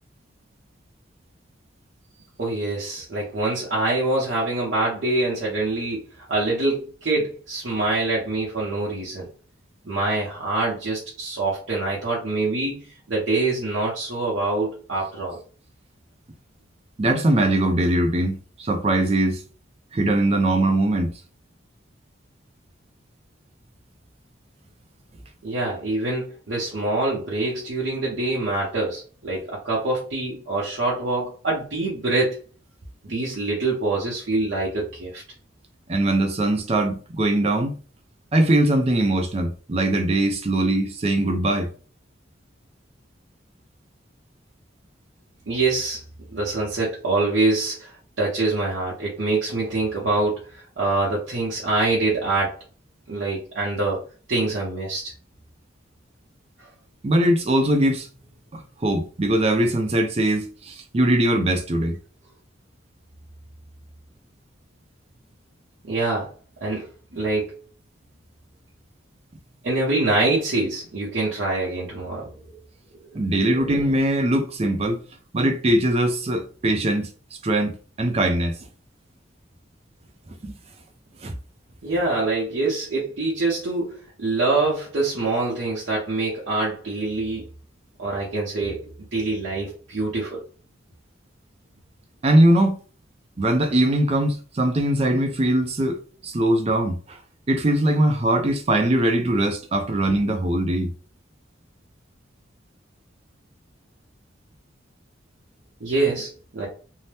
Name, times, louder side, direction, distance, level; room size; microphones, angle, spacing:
voice 1, 2.4-9.3 9.8-15.4 25.4-32.4 33.0-35.2 45.5-46.0 46.3-52.6 53.1-54.0 54.3-55.1 65.8-66.3 66.6-66.9 67.1-67.5 69.6-72.3 81.8-87.5 88.0-90.4 105.8-106.7, right 2 dB, 65° right, 0.8 m, -25 dB
voice 2, 17.0-19.4 19.9-21.2 35.9-37.7 38.3-41.7 57.0-58.1 58.5-62.0 73.1-75.0 75.3-78.6 80.4-80.5 81.2-81.3 92.2-92.8 93.4-97.2 97.5-100.9, right 1 dB, 30° right, 0.4 m, -21 dB
2.7 x 2.1 x 3.2 m
head